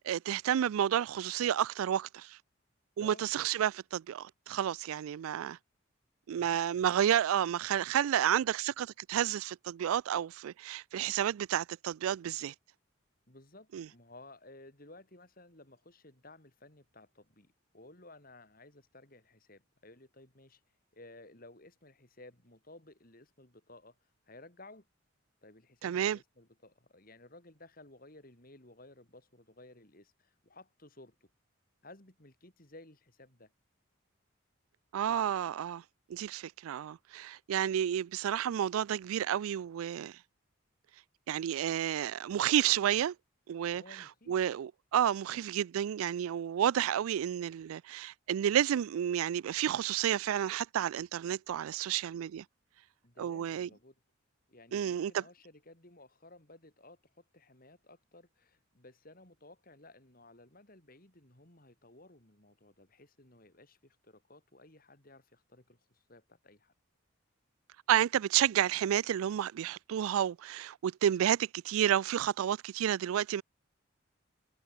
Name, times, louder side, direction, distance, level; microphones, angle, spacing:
voice 1, 0.0-2.4 3.0-5.6 6.3-12.5 13.7-13.9 25.8-26.2 34.9-35.8 36.1-40.2 41.3-43.1 43.5-52.4 53.2-53.7 54.7-55.2 67.9-73.4, right 10 dB, 80° right, 0.3 m, -31 dB
voice 2, 3.0-3.3 6.4-7.0 13.3-20.6 20.9-24.0 24.3-24.9 25.4-31.3 31.8-33.5 35.0-35.2 43.7-44.4 45.3-45.4 53.0-53.9 54.5-66.7, left 2 dB, 40° left, 3.2 m, -56 dB
head